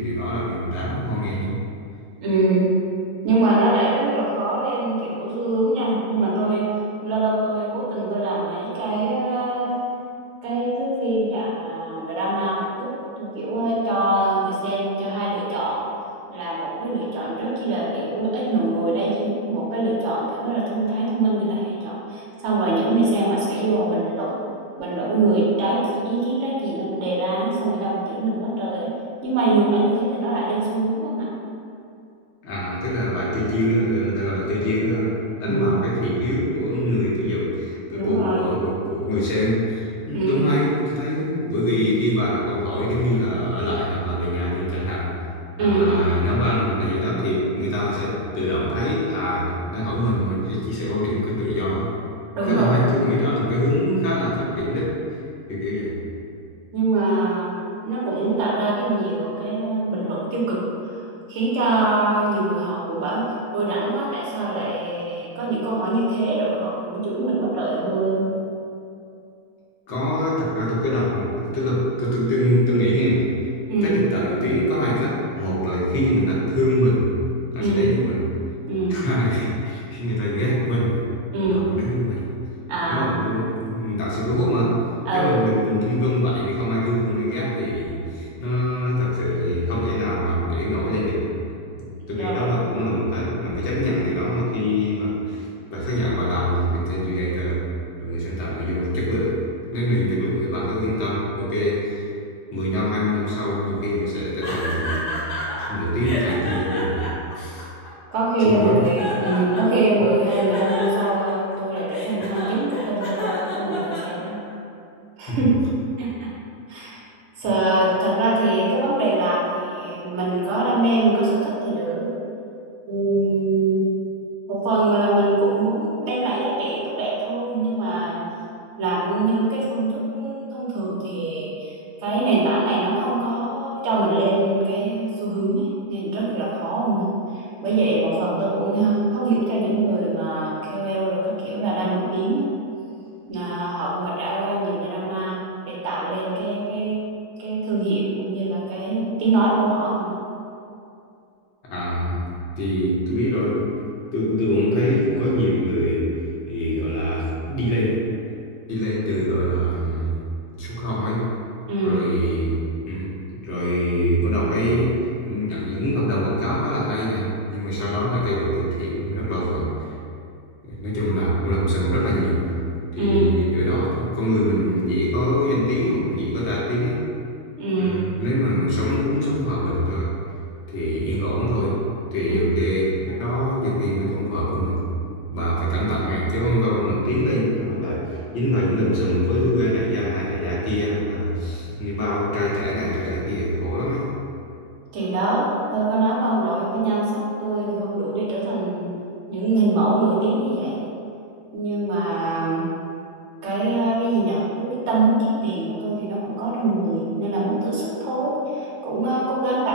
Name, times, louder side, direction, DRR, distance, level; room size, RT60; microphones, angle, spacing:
voice 1, 0.0-1.6 32.4-35.1 35.4-45.1 45.6-51.9 52.4-55.2 55.5-56.0 69.9-73.3 73.8-77.1 77.5-78.2 78.9-81.0 81.5-82.3 82.9-84.8 85.1-91.3 91.7-97.6 98.0-99.4 99.7-102.1 102.5-105.1 105.7-107.7 108.4-108.9 115.3-115.5 151.7-152.2 152.6-153.7 154.1-156.1 156.5-158.0 158.7-160.1 160.5-161.3 161.8-169.9 170.6-172.6 172.9-177.0 177.8-180.1 180.7-181.8 182.1-184.8 185.3-194.1, equal, 65° left, -6 dB, 0.7 m, -23 dB
voice 2, 2.2-2.7 3.2-6.7 7.0-9.8 10.4-12.9 13.2-15.8 16.3-24.3 24.8-28.9 29.2-31.3 35.4-35.8 37.9-38.4 40.1-40.5 45.6-45.8 52.3-52.8 56.7-57.5 57.8-60.6 61.3-63.2 63.5-68.3 73.7-74.0 77.6-77.9 78.7-79.0 81.3-81.6 82.7-83.1 85.1-85.4 92.2-92.7 108.1-114.4 115.2-115.5 116.0-116.3 116.7-117.0 117.4-122.1 122.9-123.9 124.5-128.2 128.8-131.7 132.0-142.5 143.3-147.0 147.4-150.1 161.7-162.0 173.0-173.4 177.6-178.0 194.9-198.9 199.3-200.8 201.5-202.6 203.4-209.7, right 2 dB, 65° right, -5 dB, 0.8 m, -23 dB
sound 1, 104.4-105.7 106.0-108.2 108.6-109.9 110.2-114.5, left 1 dB, 80° left, 1.1 m, -30 dB
3.0 x 2.1 x 2.5 m, 2.5 s
omnidirectional pair, 1.7 m